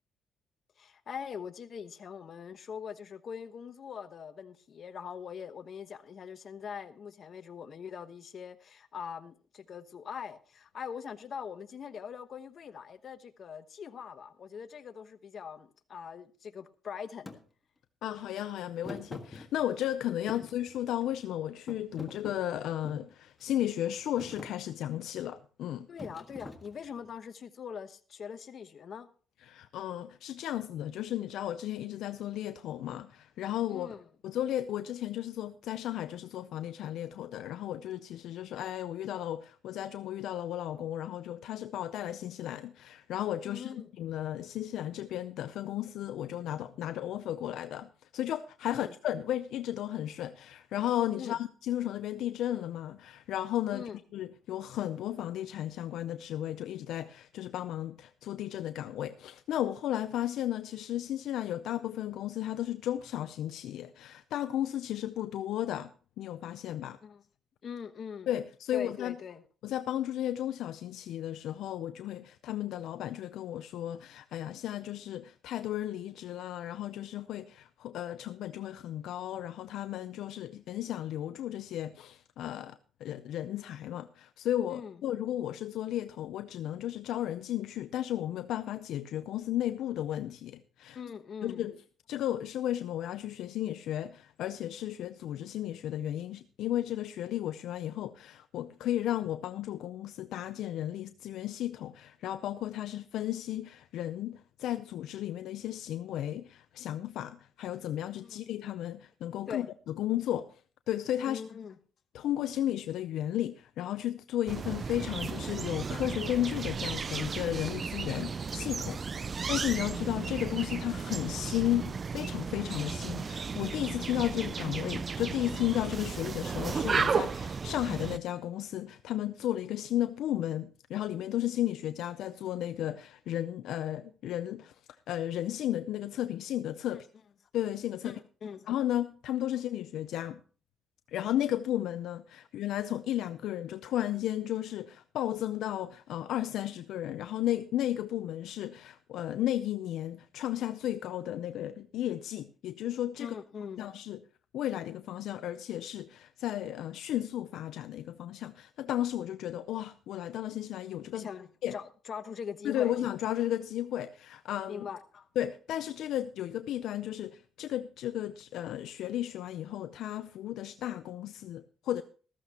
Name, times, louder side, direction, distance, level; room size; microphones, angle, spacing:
voice 1, 0.8-17.4 20.4-20.5 25.9-29.1 33.7-34.1 43.4-43.9 48.7-48.9 51.1-51.4 53.7-54.0 67.0-67.2 67.6-68.3 68.7-69.4 84.7-85.0 90.9-91.7 108.2-108.4 109.5-109.7 111.3-111.8 119.1-119.3 136.9-137.0 138.0-138.7 153.2-153.9 161.1-162.9 164.7-165.3, left 7 dB, 55° left, 1.0 m, -42 dB
Thump thud, 17.3-17.4 18.8-19.9 20.3-21.3 21.7-23.1 23.7-23.9 24.2-24.6 26.0-27.1, left 2 dB, 20° left, 1.6 m, -45 dB
voice 2, 18.0-25.9 29.5-33.9 34.2-43.7 44.0-53.8 54.1-65.9 66.2-67.0 68.3-69.2 69.6-91.0 91.4-91.8 92.1-110.6 110.9-111.4 112.1-119.0 119.5-134.8 135.1-137.1 137.5-138.1 138.7-140.4 141.1-153.3 153.8-154.2 154.5-161.3 161.6-161.7 162.6-164.9 165.4-172.0, left 12 dB, 80° left, 0.5 m, -34 dB
sound 1, 114.5-128.2, right 5 dB, 40° right, 0.4 m, -34 dB
14.0 x 14.0 x 2.9 m
cardioid pair, 90°, 0 cm